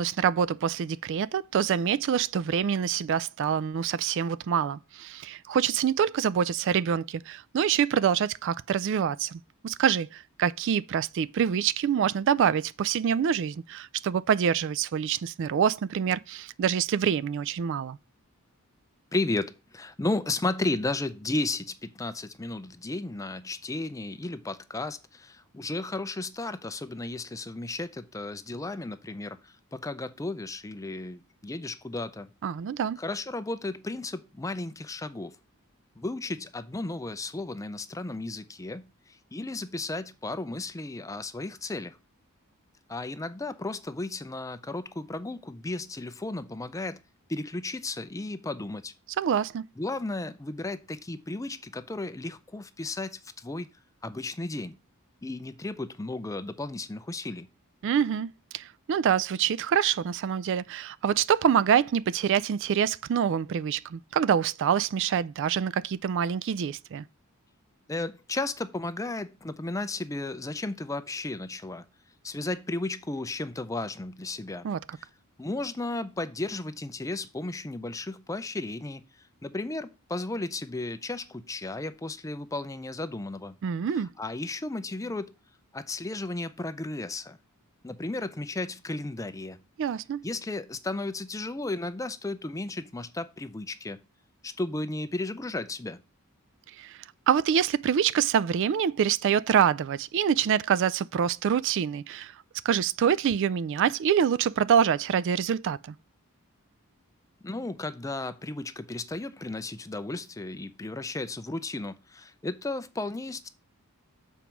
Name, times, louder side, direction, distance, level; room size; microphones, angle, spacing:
voice 1, 0.0-18.0 32.4-33.0 49.2-49.6 57.8-67.0 74.6-75.0 83.6-84.1 89.8-90.2 96.8-97.0 97.3-102.3 102.6-105.9, right 8 dB, 55° right, 0.3 m, -26 dB
voice 2, 19.1-32.3 33.0-35.4 36.0-42.0 42.9-47.0 47.3-48.9 49.8-53.7 54.0-54.7 55.2-57.5 67.9-71.8 72.2-74.7 75.0-75.1 75.4-79.0 79.4-83.6 83.9-85.3 85.7-87.4 87.8-89.6 90.2-94.0 94.4-96.0 107.4-113.5, left 2 dB, 15° left, 0.5 m, -34 dB
7.1 x 4.5 x 6.0 m
head